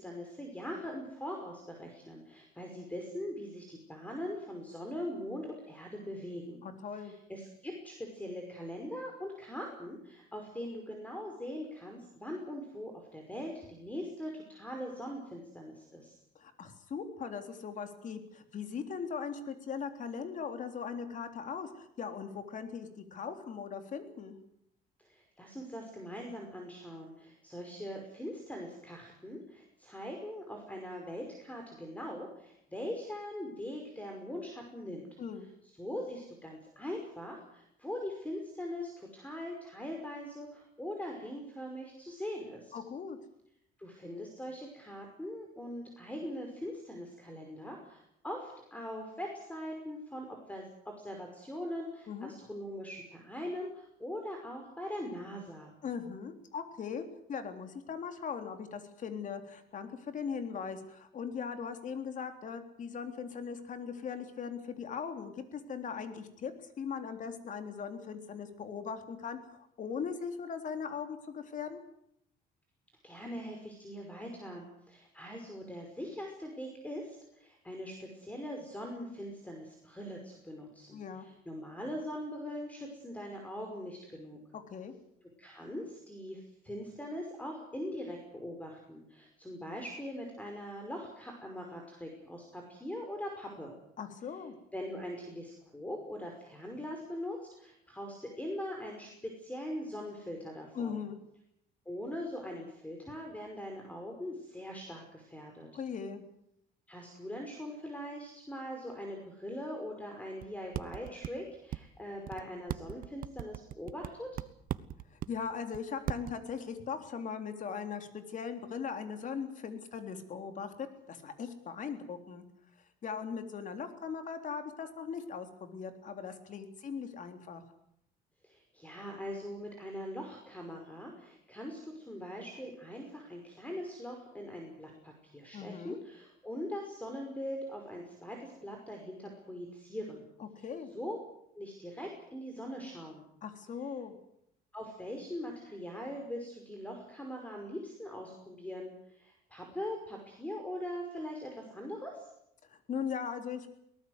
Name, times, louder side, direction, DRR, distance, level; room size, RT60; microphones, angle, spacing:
voice 1, 0.0-6.6 7.0-16.2 25.0-35.1 35.8-42.7 43.8-55.7 73.0-84.4 85.4-93.7 94.7-101.0 101.9-105.7 106.9-114.3 128.4-140.2 140.6-140.7 140.9-141.2 141.5-143.3 144.7-152.2, equal, 10° left, 2 dB, 5.5 m, -42 dB
voice 2, 6.6-7.1 16.4-24.4 35.2-35.5 42.7-43.2 52.1-52.3 55.8-57.0 57.3-71.8 80.9-81.3 84.5-84.9 94.0-94.6 100.7-101.2 105.7-106.2 115.1-122.4 123.0-127.6 135.5-136.0 140.4-140.9 143.4-144.2 152.6-153.7, left 6 dB, 50° left, 7 dB, 3.6 m, -39 dB
sound 1, 110.4-110.5 110.7-111.3 111.7-111.8 112.3-112.4 112.7-114.1 114.4-115.3 115.7-115.8 116.1-116.3, right 12 dB, 60° right, 1.0 m, -36 dB
23.0 x 19.0 x 8.1 m, 0.74 s
cardioid pair, 110°, 17 cm